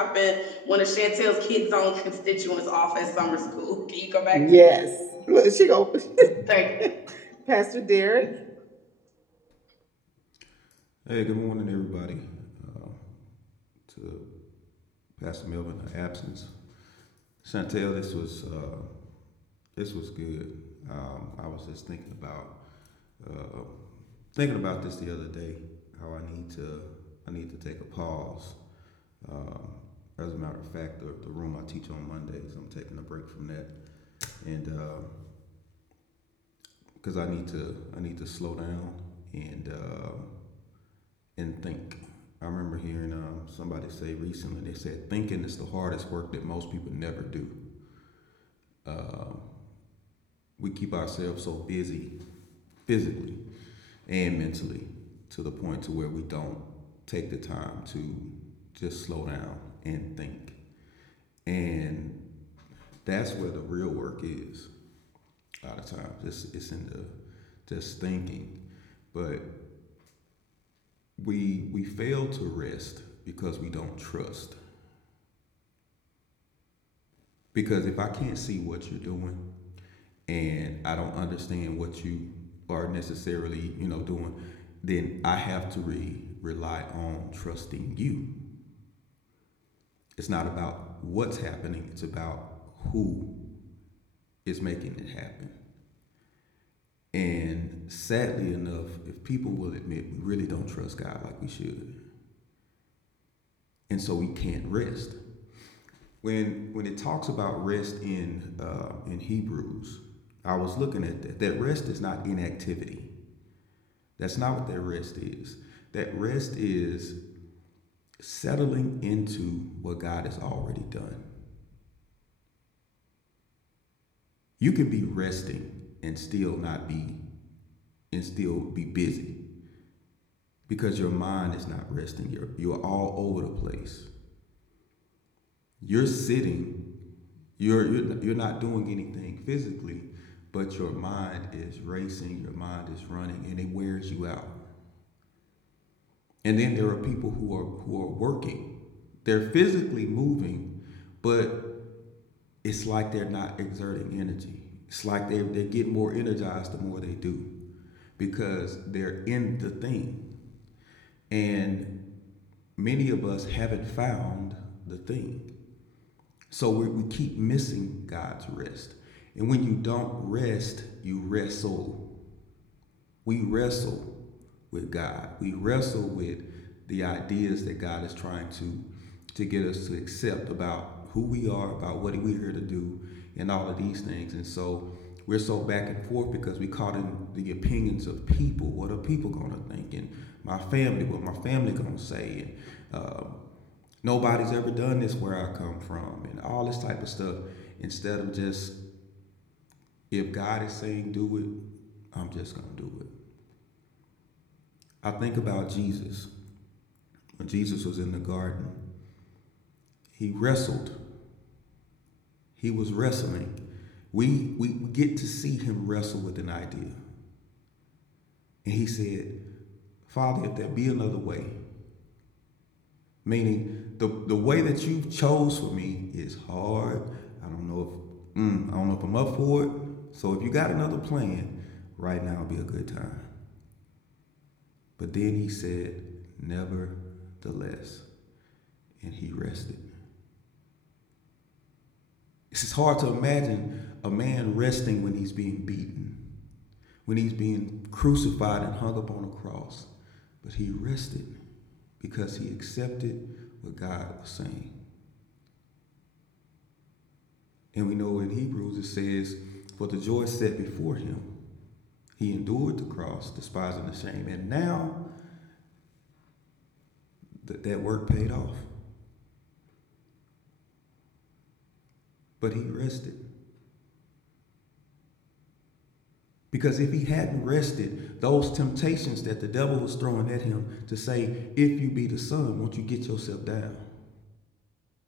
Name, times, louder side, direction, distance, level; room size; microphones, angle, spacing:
voice 1, 0.0-4.7 6.5-6.6, left 4 dB, 75° left, 1.3 m, -24 dB
voice 2, 4.3-4.9 5.3-6.3 6.8-8.3, right 3 dB, 15° right, 0.3 m, -18 dB
voice 3, 11.1-12.3 12.6-12.9 14.0-14.2 15.2-16.5 16.8-17.0 17.4-18.9 19.8-20.5 20.8-22.5 23.2-23.7 24.3-25.6 26.0-26.8 27.3-28.5 29.3-29.7 30.2-33.6 34.2-35.1 37.0-39.0 39.3-40.3 41.4-42.1 42.4-47.5 48.9-49.4 50.6-52.1 52.9-54.9 55.3-56.6 57.1-58.3 58.7-59.6 59.8-60.3 61.0-61.1 61.5-62.1 62.8-64.7 65.6-67.1 67.7-68.4 69.1-69.4 71.2-72.9 73.3-74.6 77.5-79.4 80.3-82.3 82.7-88.2 90.2-90.7 91.0-92.4 92.8-93.2 94.5-95.5 97.1-101.8 103.9-105.1 105.5-105.8 106.2-110.0 110.4-113.0 114.2-117.1 118.2-121.2 124.6-125.7 126.0-127.1 128.1-129.3 130.7-134.1 135.8-136.7 137.4-144.4 146.4-148.6 149.3-151.5 152.6-154.5 154.9-157.4 158.0-160.1 160.9-161.9 162.8-165.3 166.5-172.0 173.3-174.0 174.7-184.8 185.3-193.4 194.0-198.7 200.1-201.5 202.1-203.0 205.0-206.3 207.4-208.7 210.1-211.0 212.6-213.5 214.1-217.0 218.6-219.3 220.1-221.6 223.3-227.9 228.4-229.7 230.1-233.3 235.0-235.9 236.4-236.9 237.4-238.0 239.0-239.8 242.5-246.2 247.1-249.8 250.4-251.2 252.0-253.2 253.6-254.6 257.7-261.3 262.2-264.9 267.4-268.6 272.4-273.2 276.5-283.8, left 5 dB, 55° left, 0.9 m, -30 dB
10.5 x 4.7 x 6.2 m
cardioid pair, 90°, 20 cm